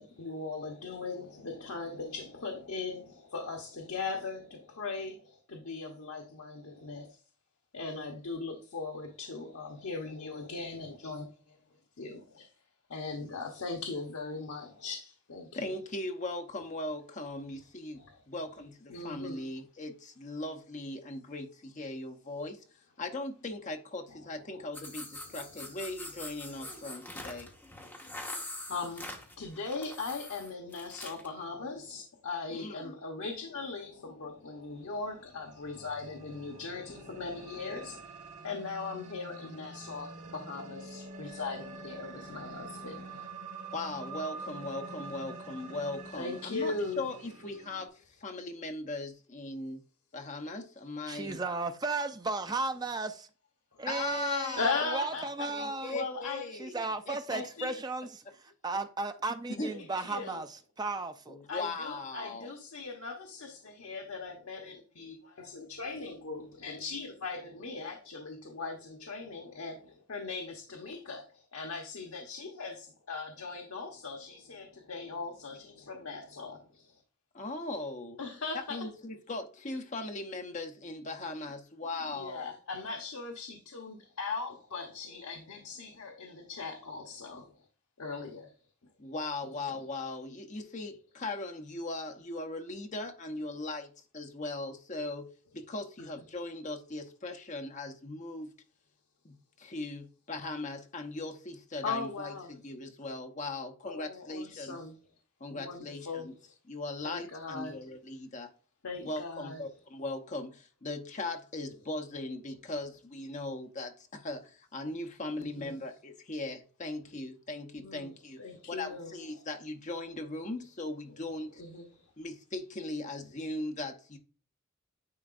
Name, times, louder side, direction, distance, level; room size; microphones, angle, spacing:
voice 1, 0.0-7.2 7.7-11.6 12.0-12.5 12.9-15.7 17.9-18.2 18.9-19.5 24.1-24.7 25.2-25.4 26.6-26.9 28.7-38.0 38.4-43.3 46.1-47.1 53.7-53.8 54.6-55.5 55.9-56.5 57.3-57.7 59.6-60.4 61.5-77.0 78.2-78.9 82.0-87.6 88.0-88.5 89.7-89.9 96.0-96.2 101.8-102.5 103.8-105.0 105.5-106.3 107.0-107.9 108.8-109.6 115.4-115.8 117.7-118.1 118.4-119.2 121.5-122.1, left 4 dB, 75° left, 0.9 m, -39 dB
voice 2, 15.5-22.6 23.0-27.5 32.5-33.0 43.7-47.9 48.2-49.8 50.1-51.4 53.9-55.0 55.5-56.8 57.1-57.2 59.5-59.7 61.3-62.5 77.3-78.2 78.5-82.5 89.0-95.3 95.5-98.5 99.2-104.8 105.4-106.3 106.7-108.5 109.0-118.4 118.7-121.6 122.2-124.2, left 2 dB, 35° left, 0.8 m, -39 dB
sound 1, 24.7-31.3, left 2 dB, 10° left, 1.2 m, -44 dB
sound 2, 34.8-47.9, right 3 dB, 80° right, 1.6 m, -46 dB
voice 3, 51.1-53.3 53.8-56.0 56.5-61.4, right 3 dB, 20° right, 0.4 m, -35 dB
9.7 x 3.8 x 2.5 m
head